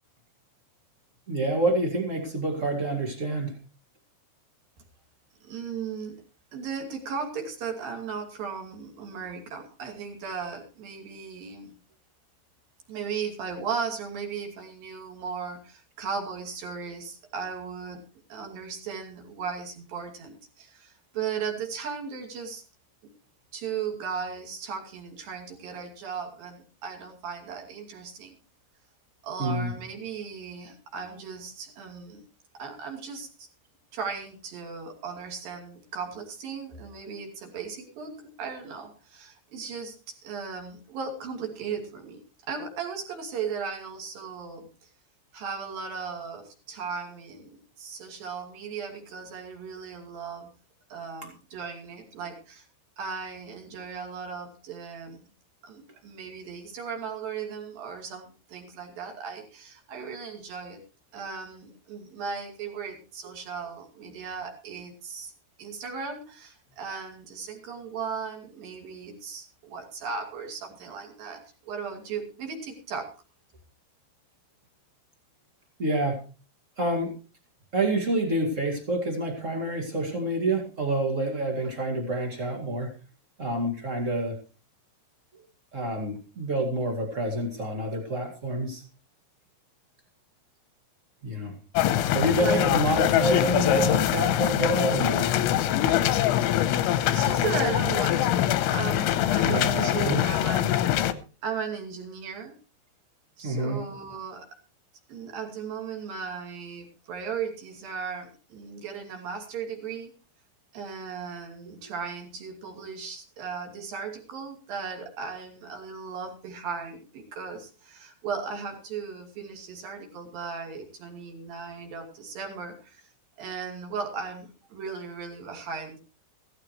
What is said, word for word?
Yeah, what do you think makes the book hard to understand? Mm, the the context that I'm not from America. I think that maybe maybe if I was, or maybe if I knew more cowboy stories, I would understand why it's important. But at the time, they're just two guys talking and trying to get a job, and I don't find that interesting. Or Hmm. maybe I'm just um, I'm, I'm just trying to understand complex things, and maybe it's a basic book. I don't know. It's just um, well complicated for me. I, w- I was gonna say that I also have a lot of time in social media because I really love um, doing it. Like I enjoy a lot of the um, maybe the Instagram algorithm or some things like that. I I really enjoy it. Um, my favorite social media is Instagram, and the second one maybe it's WhatsApp or something like that. What about you? Maybe TikTok. Yeah. Um, I usually do Facebook as my primary social media, although lately I've been trying to branch out more, um, trying to um, build more of a presence on other platforms. You know, have you been able to monetize anything yet? That's a good one. Um, actually, I'm an I'm an engineer, Hmm. so and at the moment my priorities are mm, getting a master degree and trying to publish uh, this article that I'm a little left behind because, well, I have to finish this article by twenty-ninth of December, and well, I'm really, really behind.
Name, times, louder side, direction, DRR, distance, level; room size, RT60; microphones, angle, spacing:
voice 1, 1.3-3.5 29.4-29.7 51.2-51.3 75.8-76.2 76.8-77.1 77.7-82.9 83.4-84.4 85.3-85.4 85.7-88.8 91.2-91.6 92.1-95.3 99.4-100.2 103.4-103.8, right 1 dB, 80° right, 2 dB, 0.7 m, -27 dB
voice 2, 5.4-6.2 6.5-11.8 12.9-18.0 18.3-22.6 23.5-28.3 29.2-32.2 32.5-33.5 33.9-42.2 42.5-44.9 45.3-50.5 50.9-52.7 53.0-55.3 55.6-60.8 61.1-65.3 65.6-71.4 71.7-73.1 92.4-92.6 97.1-100.8 101.4-102.5 103.4-104.5 105.1-110.1 110.7-123.0 123.4-126.0, right 6 dB, 55° right, 3 dB, 4.0 m, -36 dB
sound 1, 91.8-101.1, left 12 dB, 90° left, 3.3 m, -24 dB
16.5 x 14.5 x 3.2 m, 0.35 s
omnidirectional pair, 5.4 m